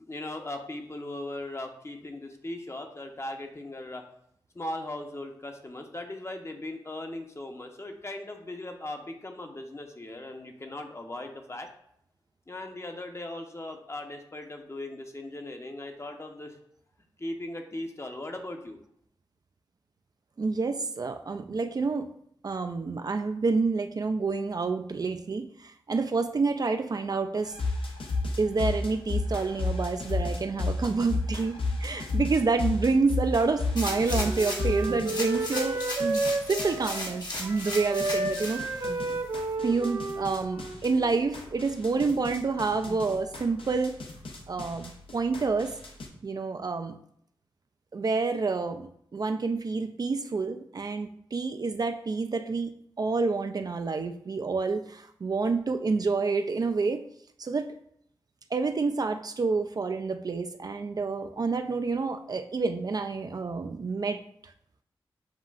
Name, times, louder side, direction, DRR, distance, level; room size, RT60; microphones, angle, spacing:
voice 1, 0.0-4.1 4.5-11.7 12.5-16.6 17.2-18.8, left 1 dB, 30° left, 4 dB, 0.7 m, -38 dB
voice 2, 20.4-22.1 22.4-27.6 28.4-36.2 36.5-38.8 39.6-44.0 44.5-45.8 46.2-47.0 47.9-57.0 57.4-57.7 58.5-64.5, right 4 dB, 45° right, 8 dB, 0.3 m, -28 dB
sound 1, 27.4-46.1, left 3 dB, 70° left, 0.7 m, -33 dB
Wind instrument woodwind instrument, 33.6-37.2 37.4-41.3, right 2 dB, 90° right, 0.6 m, -32 dB
sound 2, 33.8-34.7 35.0-38.6 39.1-39.2, left 1 dB, 50° left, 1.1 m, -35 dB
7.2 x 2.4 x 2.4 m, 0.69 s
cardioid pair, 40°, 9 cm